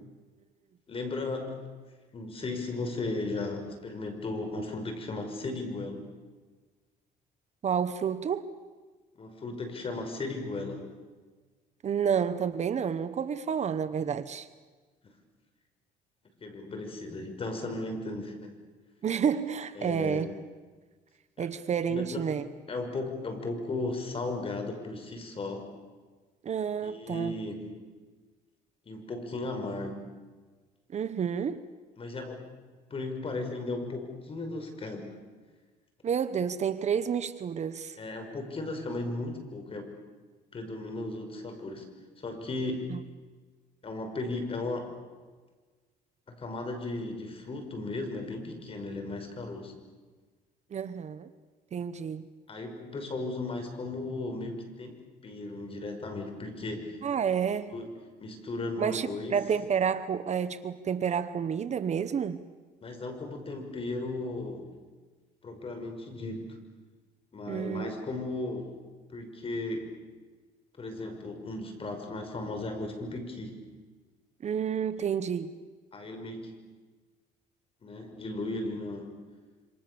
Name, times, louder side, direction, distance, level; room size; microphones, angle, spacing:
voice 1, 0.9-1.6 2.1-6.1 9.2-10.8 16.4-18.5 19.8-20.3 21.4-21.5 21.9-22.4 22.7-25.7 26.8-27.8 28.9-30.0 32.0-32.5 32.9-35.1 38.0-39.9 40.5-41.8 42.2-42.9 43.8-44.9 46.3-49.7 52.5-57.0 57.7-57.9 58.2-59.4 62.8-64.7 65.4-66.5 67.3-68.8 69.1-69.9 70.8-73.6 75.0-75.1 75.9-76.5 77.8-79.1, left 2 dB, 35° left, 5.8 m, -36 dB
voice 2, 7.6-8.5 11.8-14.5 19.0-20.3 21.4-22.5 26.4-27.3 30.9-31.6 36.0-38.0 42.9-43.0 50.7-51.3 51.7-52.2 57.0-57.7 58.8-62.4 67.5-67.9 74.4-75.5, right 7 dB, 40° right, 1.1 m, -30 dB
27.5 x 26.5 x 7.1 m
cardioid pair, 110°, 17 cm